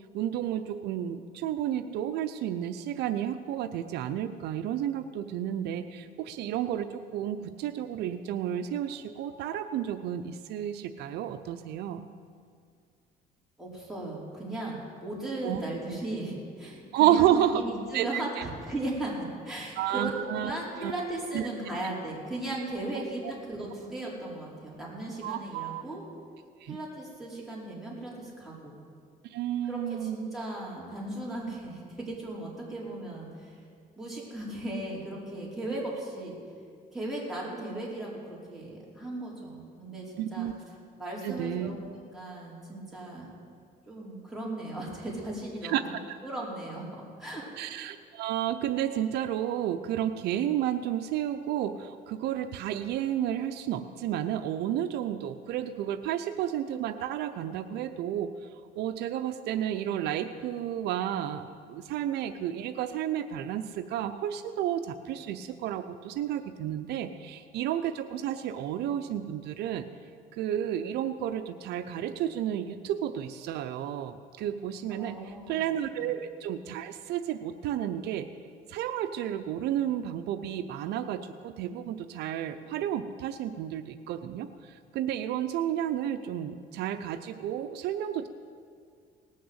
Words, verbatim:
운동은 쪼끔 충분히 또 할 수 있는 시간이 확보가 되지 않을까 이런 생각도 드는데 혹시 이런 거를 쪼끔 구체적으로 일정을 세우시고 따라 본 적은 있으실까요? 어떠세요? 없어요. 그냥 모든 어. 날들이 그냥 일주일에 네네네. 하루 그냥 아 그렇지만 필라테스는 가야 돼. 그냥 계획이 딱 그거 두 개였던 것 같아요. 남는 시간에 일하고 네네. 필라테스 시간 되면 필라테스 가고. 그렇게 음. 진짜 단순하게 되게 좀 어떻게 보면 무식하게 그렇게 계획 없이 계획 나름 계획이라고 그렇게 한 거죠. 근데 음. 진짜 말씀을 네네. 들어보니까 진짜 좀 그렇네요. 제 자신이 너무 부끄럽네요. 아 근데 진짜로 그런 계획만 좀 세우고 그거를 다 이행을 할 수는 없지만은 어느 정도 그래도 그걸 팔십 퍼센트만 따라간다고 해도 어 제가 봤을 때는 이런 라이프와 삶의 그 일과 삶의 밸런스가 훨씬 더 잡힐 수 있을 거라고 또 생각이 드는데 이런 게 쪼끔 사실 어려우신 분들은 그 이런 거를 좀 잘 가르쳐 주는 유튜버도 있어요. 그 보시면은 어. 플래너를 좀 잘 쓰지 못하는 게 사용할 줄 모르는 방법이 많아 가지고 대부분 또 잘 활용을 못 하시는 분들도 있거든요. 근데 이런 성향을 좀 잘 가지고 설명도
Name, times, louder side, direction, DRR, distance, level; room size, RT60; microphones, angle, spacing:
voice 1, 0.1-12.1 15.4-15.6 16.9-17.6 17.9-18.5 19.8-20.5 20.8-20.9 21.3-21.5 25.2-25.8 26.6-26.8 29.2-30.2 40.2-40.5 41.2-41.7 45.6-46.2 47.6-69.8 70.3-78.3 78.7-88.3, right 11 dB, 80° right, 9 dB, 0.6 m, -31 dB
voice 2, 13.6-26.0 26.7-28.7 29.6-33.6 34.0-36.4 36.9-40.5 41.0-43.3 43.9-45.8 46.2-47.5 75.0-75.6 76.0-76.1, right 1 dB, ahead, -6 dB, 4.8 m, -37 dB
19.0 x 6.6 x 8.1 m, 2.1 s
cardioid pair, 110°, 17 cm